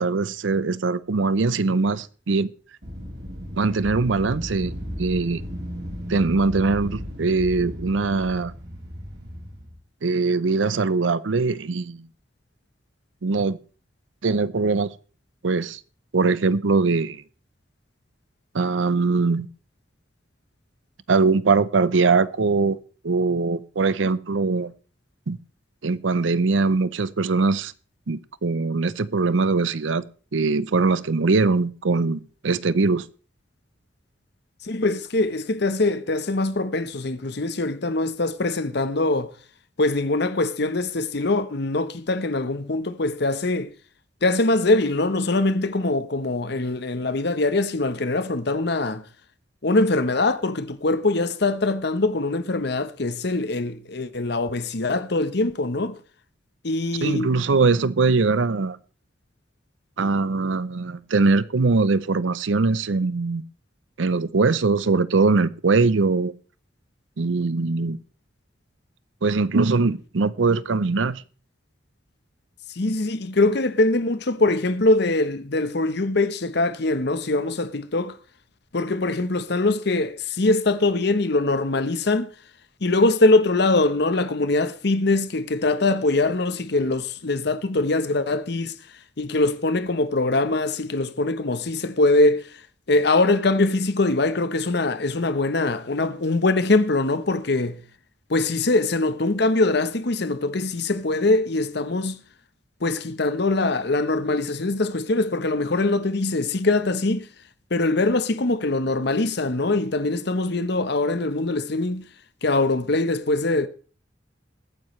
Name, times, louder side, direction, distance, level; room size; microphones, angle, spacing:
voice 1, 0.0-2.5 3.6-4.7 5.0-5.4 6.1-8.5 10.0-12.1 13.2-13.6 14.2-14.9 15.4-15.8 16.1-17.2 18.5-19.5 21.1-22.8 23.0-24.7 25.3-25.4 25.8-27.7 28.1-30.0 30.3-33.1 57.0-58.8 60.0-63.4 64.0-66.3 67.2-68.0 69.2-71.2, right 4 dB, 90° right, 0.6 m, -21 dB
Wind, 2.8-9.8, equal, 60° right, 4.8 m, -35 dB
voice 2, 34.6-39.3 39.8-43.7 44.2-49.0 49.6-56.0 56.6-57.3 72.7-78.2 78.7-82.3 82.8-88.7 89.2-92.6 92.9-97.8 98.3-102.2 102.8-107.3 107.7-112.1 112.4-113.7, left 2 dB, 60° left, 0.9 m, -22 dB
21.5 x 9.4 x 3.2 m
head